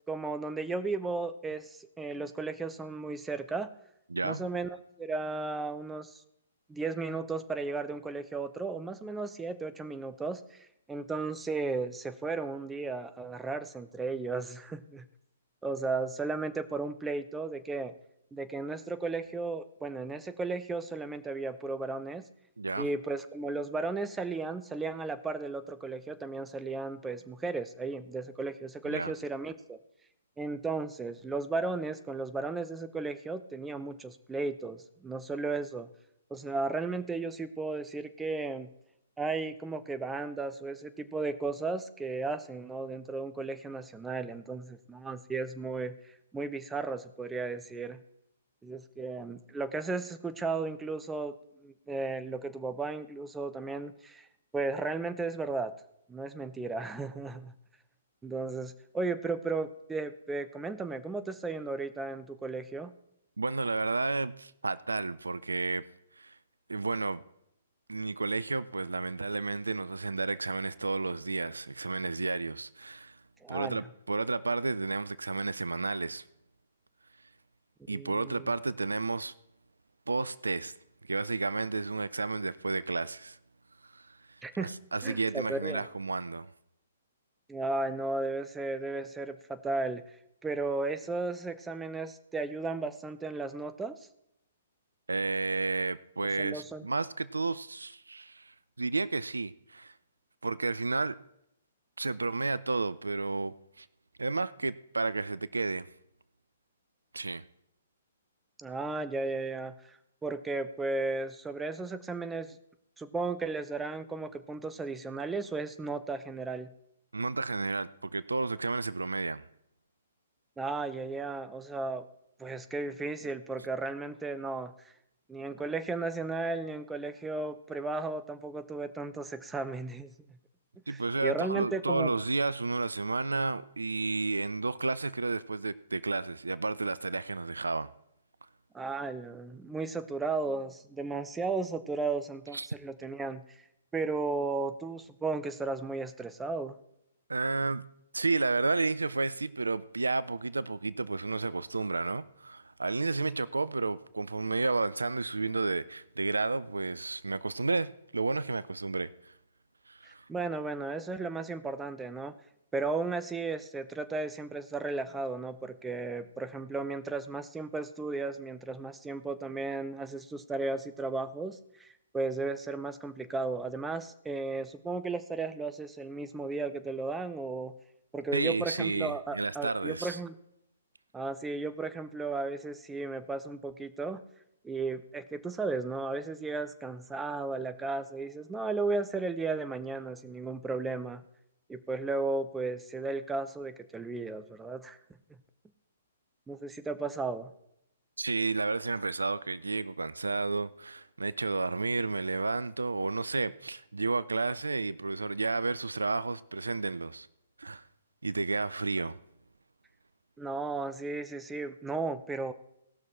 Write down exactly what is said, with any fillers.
como donde yo vivo es, eh, los colegios son muy cerca, más Ya. o menos era unos diez minutos para llegar de un colegio a otro, o más o menos siete, ocho minutos. Entonces se fueron un día a agarrarse entre ellos. O sea, solamente por un pleito de que, de que en nuestro colegio, bueno, en ese colegio solamente había puro varones Ya. y pues como los varones salían, salían a la par del otro colegio, también salían pues mujeres ahí de ese colegio. Ese colegio Ya. sí era mixto. Entonces, los varones con los varones de ese colegio tenían muchos pleitos, no solo eso. O sea, realmente yo sí puedo decir que hay como que bandas o ese tipo de cosas que hacen, ¿no? Dentro de un colegio nacional. Entonces, no, sí es muy, muy bizarro, se podría decir. Y es que mm, lo que has escuchado incluso, eh, lo que tu papá incluso también, pues realmente es verdad, no es mentira. Entonces, oye, pero, pero, eh, eh, coméntame, ¿cómo te está yendo ahorita en tu colegio? Bueno, la verdad es fatal porque, eh, bueno, en mi colegio pues lamentablemente nos hacen dar exámenes todos los días, exámenes diarios. Por otra, Ala. por otra parte tenemos exámenes semanales y por otra Mm, parte tenemos post-test, que básicamente es un examen después de clases. As- Así que ya te se imaginarás podría. cómo ando. Ay, no, debe ser, debe ser fatal. Pero esos exámenes te ayudan bastante en las notas, Eh, o solo pues son. más que todo s- diría que sí, porque al final se promedia todo, pero es más que para que se te quede. Sí. Ah, ya, ya, ya. Porque pues sobre esos exámenes supongo que les darán como que puntos adicionales o es nota general. Nota general, porque todos los exámenes se promedian. Ah, ya, ya, o sea, pues qué difícil, porque realmente no, ni en colegio nacional ni en colegio privado tampoco tuve tantos exámenes. Sí, pues Y era todo, realmente todos como, los días, uno a la semana y en dos clases creo después de, de clases y aparte las tareas que nos dejaban. ah, no, muy saturados, demasiado saturados, entonces lo tenían. Pero tú supongo que estarás muy estresado. Eh, sí, la verdad al inicio fue así, pero ya poquito a poquito pues uno se acostumbra, ¿no? Al inicio sí me chocó, pero conforme iba avanzando y subiendo de, de grado, pues me acostumbré. Lo bueno es que me acostumbré. Bueno, bueno, eso es lo más importante, ¿no? Pero aún así, este, trata de siempre estar relajado, ¿no? Porque, por ejemplo, mientras más tiempo estudias, mientras más tiempo también haces tus tareas y trabajos, pues debe ser más complicado. Además, eh, supongo que las tareas lo haces el mismo día que te lo dan, o porque yo, Sí, por ejemplo, sí, en a- las a- yo, por tardes. ejemplo, Ah, sí, yo por ejemplo a veces sí me pasa un poquito y es que tú sabes, ¿no? A veces llegas cansado a la casa y dices, no, lo voy a hacer el día de mañana sin ningún problema. Y pues luego pues se da el caso de que te olvidas, ¿verdad? No sé si te ha pasado. Sí, la verdad sí me ha pesado que llego cansado, me echo a dormir, me levanto, o no sé, llego a clase y el profesor ya a ver sus trabajos, preséntenlos. Y te queda frío. No, sí, sí, sí, no, pero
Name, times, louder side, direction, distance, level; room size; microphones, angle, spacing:
voice 1, 0.1-3.7 4.2-6.2 6.7-15.1 15.6-17.9 18.3-22.3 22.8-29.8 30.4-35.9 36.3-38.7 39.2-48.0 48.6-51.3 51.6-54.3 54.5-55.7 56.1-57.5 58.2-62.9 73.4-73.9 77.9-78.5 84.4-84.7 85.0-85.8 87.5-90.0 90.4-94.0 96.4-96.9 108.6-110.0 110.2-112.6 113.0-116.7 120.6-122.0 122.4-124.9 125.3-130.1 130.9-132.1 138.7-143.4 143.9-146.8 160.0-162.3 162.7-177.7 178.1-180.3 181.1-184.2 184.6-191.2 191.7-195.0 196.5-197.5 210.4-212.5, right 3 dB, 10° right, 0.7 m, -35 dB
voice 2, 4.1-4.4 22.6-22.9 28.9-29.1 63.4-65.8 66.2-66.4 66.7-67.2 67.9-73.2 73.5-76.2 77.9-79.3 80.1-80.7 81.1-83.4 83.9-84.2 84.6-86.5 95.1-99.9 100.4-101.2 102.0-103.9 104.2-105.9 107.1-107.4 117.1-119.4 130.9-137.9 142.5-142.7 147.3-147.9 148.1-159.3 159.9-160.3 178.3-180.2 198.2-207.3 207.6-207.9 208.2-209.2, right 3 dB, 75° right, 0.4 m, -31 dB
17.5 x 6.3 x 4.3 m
figure-of-eight pair, 125°, 0 cm